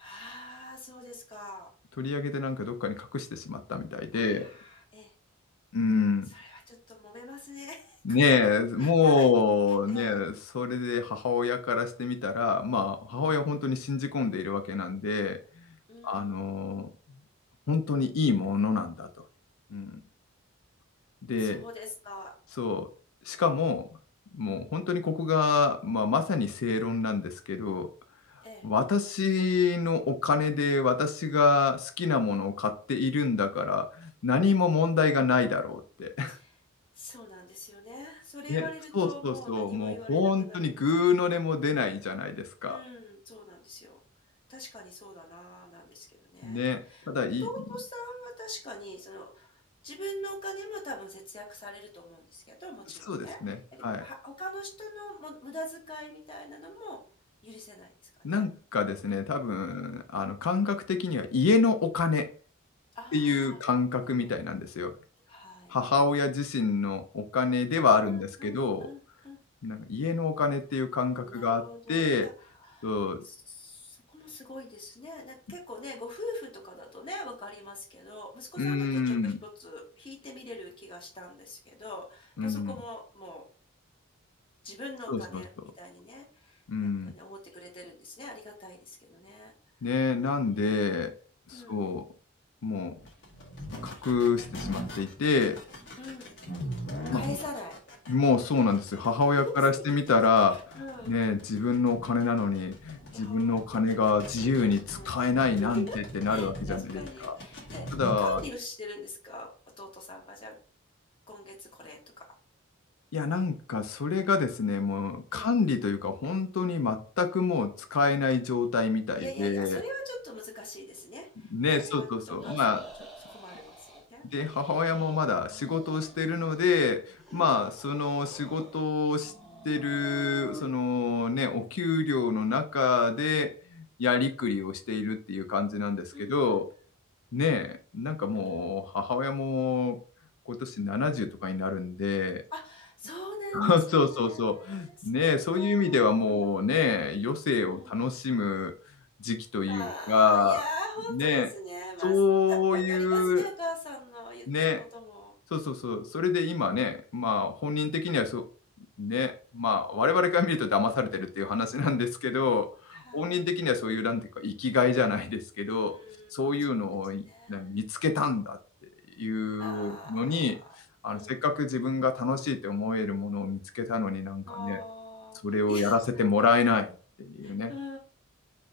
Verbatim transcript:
ああ、そうですか。取り上げてなんかどっかに隠してしまったみたいで、ええ、うそれん。はちょっと揉めますね。ねえ、もうね、ええ、それで母親からしてみたら、まあ、母親ほんとに信じ込んでいるわけなんで、あうん。の、ほんとにいいものなんだと。うん。で、そうですか。そう、しかも、もうほんとにここが、まあ、まさに正論なんですけど、ええ、私のお金で私が好きなものを買っているんだから、何も問題がないだろうって。そうなんですよね。それ言わね、れると、そうそうもうそう、もう何も言われなほんとにくなる。ぐうの音も出ないじゃないですか。うん、そうなんですよ。確かにそうだな、なんですけどね。ね、ただ、い弟さんは確かにその、自分のお金も多分節約されると思うんですけど、もちろそうんね。ですね、だけど、はい。は他の人のも無駄遣いみたいなのも許せないですかね？なんかですね、多分、あの、感覚的には家のお金っていうあ感覚みたいなんですよ。あ、はい。母親自身のお金ではあるんですけうんうんうど、んうん。なんか家のお金っていう感覚なるがあっほど。いや、て、そう、そこもすごいですね。な結構ね、ご夫婦とかだとね、分かりますけど、息子うーさんだとちょっとん、一つ引いてみれる気がしたんですけど、で、そこうん、ももう自分のおそうそう金みそう。たいにね、うん。やっぱね、思ってくれてるんですね。ありがたいですけどね。ね、なんで、うん、そう、もう隠してしまっていて、うん。ま、返さない。もうそうなんですよ。母親からしてみたら、うん。ね、自分のお金なのに、いや、自分のお金が自由に使えないなんてってなるわけじゃない確かに。ですか。たえ、管だ、理をしてるんですか？弟さんが、じゃあ、今月これとか。いや、なんかそれがですね、もううん。管理というか、ほんとに全くもう使えない状態みたいいやいやいや、それで、はちょっと難しいですね。ね、それそうそうそう。はちょっと、そまあ、う、ちょっとそこまでますよね。で、母親もまだ仕事をしてるので、まあ、その仕事をしてる、そのね、お給料の中でやりくりをしているっていう感じなんですけうん、ど、ね、なんかうん。もう母親も今年ななじゅうとかになるんで、あ、そうなんですそうそうそね。う。ね、そっそういう意味ではか。もうね、余生を楽しむ時期というああ、いや、か、ほんとでね、すね。まあ、すたそう分かりますね、いうお母さんの言ってるこね、とも。そうそうそう。それで今ね、まあ、本人的にはそうね、まあ、我々から見ると騙されてるっていう話なんですけど、本人はい。的にはそういうなんていうか、生きがいじゃないですけうど、そーん、ういうそうですのをいなね。見つけたんだっていうのに、ああ、あの、せっかく自分が楽しいって思えるものを見つけたのになんかね、ああ、それいや、をやらせてもらえないっていうね。うん。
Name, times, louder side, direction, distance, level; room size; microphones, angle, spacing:
voice 1, 0.0-1.7 4.1-5.1 6.3-8.3 8.8-9.2 9.9-10.2 13.2-13.3 15.9-16.5 21.4-22.3 24.4-24.7 28.4-28.7 36.3-36.5 37.0-41.4 42.6-44.0 44.5-46.1 46.3-47.1 47.4-57.0 57.4-57.9 58.2-58.5 59.6-59.9 62.9-63.6 65.3-65.8 68.0-69.4 71.2-83.4 84.6-85.5 85.7-86.6 87.0-89.5 90.3-90.9 91.5-91.9 95.9-96.3 97.1-97.8 99.3-99.8 100.5-101.2 103.1-104.3 104.6-105.1 105.6-106.0 106.3-107.9 108.2-110.6 111.3-112.3 115.3-115.5 119.1-122.9 123.2-124.3 127.3-127.5 136.1-136.6 138.3-138.7 142.5-145.2 145.5-146.5 147.6-147.9 149.7-152.2 152.5-155.3 156.7-157.0 162.9-163.5 165.8-166.8 167.2-167.8 169.6-170.5 171.1-171.3 174.5-176.0 177.4-178.0, left 1 dB, 25° left, 1.2 m, -42 dB
voice 2, 2.0-4.5 5.7-6.3 8.0-15.7 16.0-16.9 17.7-19.1 19.7-20.0 21.3-21.6 22.6-22.9 23.2-23.9 24.3-27.9 28.6-36.4 38.5-38.7 38.9-42.8 46.4-47.5 53.1-54.1 58.2-62.3 63.1-65.0 65.7-68.9 69.6-72.3 72.8-73.3 78.6-79.4 82.4-82.8 85.1-85.4 86.7-87.1 89.8-91.2 91.5-92.1 92.6-93.0 93.8-95.6 97.1-97.2 98.1-105.9 106.1-107.4 107.9-108.4 113.1-119.8 121.5-122.8 124.3-129.3 129.6-136.7 137.3-140.0 140.5-142.4 143.5-148.7 149.2-150.6 151.1-151.5 152.0-153.5 154.5-154.8 155.5-158.5 159.0-166.0 166.3-168.6 169.2-170.6 171.0-174.8 175.4-177.7, left 5 dB, 85° left, 0.5 m, -27 dB
sound 1, 93.0-108.5, equal, 55° left, 1.6 m, -41 dB
sound 2, 122.4-124.0 124.3-125.2 125.5-126.8 127.2-128.8 129.1-130.7, right 1 dB, ahead, 0.9 m, -47 dB
4.4 x 2.5 x 4.9 m
head